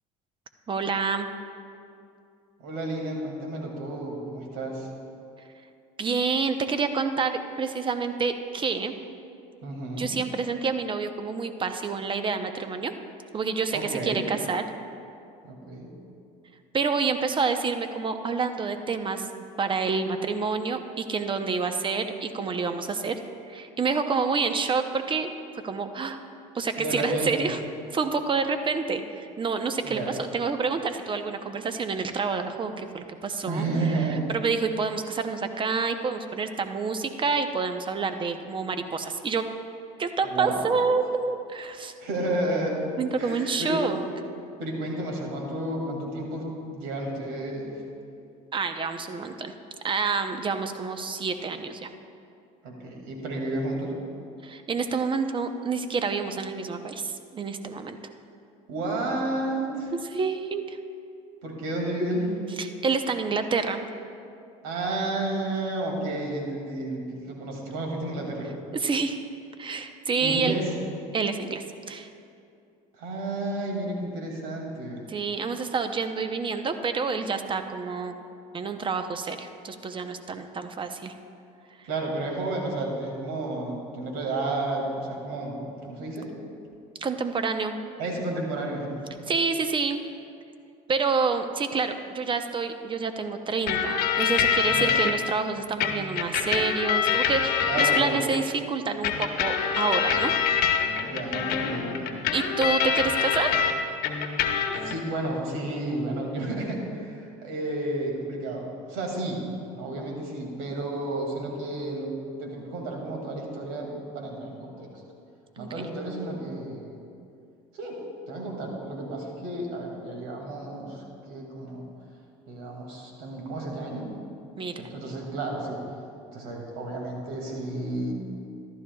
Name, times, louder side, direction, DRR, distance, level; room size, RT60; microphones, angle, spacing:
voice 1, 0.7-1.3 6.0-8.9 10.0-12.9 13.3-14.6 16.7-19.3 19.6-23.1 23.5-25.3 25.6-26.2 26.5-27.6 27.9-30.0 30.3-34.0 34.3-39.5 40.0-41.9 43.0-44.1 48.5-49.5 49.8-51.9 54.4-58.0 59.9-60.8 62.6-63.8 68.7-69.2 69.6-70.6 71.1-72.1 75.1-78.2 78.5-81.1 87.0-87.8 89.3-90.0 90.9-100.3 102.3-103.5 115.6-115.9 124.6-124.9, right 4 dB, 30° right, 8 dB, 0.8 m, -28 dB
voice 2, 2.6-4.9 9.6-10.1 13.7-14.3 15.4-15.9 26.8-27.5 29.8-30.1 33.4-34.2 40.2-40.9 42.0-42.8 43.2-43.8 44.6-47.7 52.6-53.9 58.7-59.9 61.4-62.3 64.6-68.5 70.2-70.7 73.0-75.1 81.8-86.3 88.0-88.9 94.6-94.9 97.6-98.3 101.0-102.1 104.8-109.4 109.7-112.1 112.4-114.9 115.6-116.9 117.7-118.0 118.3-121.9 122.5-124.1 124.7-125.8 126.3-128.1, right 2 dB, 80° right, 0 dB, 2.4 m, -31 dB
sound 1, 93.7-95.1 95.8-98.4 99.0-103.7 104.0-104.9, left 7 dB, 60° left, 1.1 m, -25 dB
14.5 x 12.0 x 2.3 m, 2.5 s
supercardioid pair, 85°, 18 cm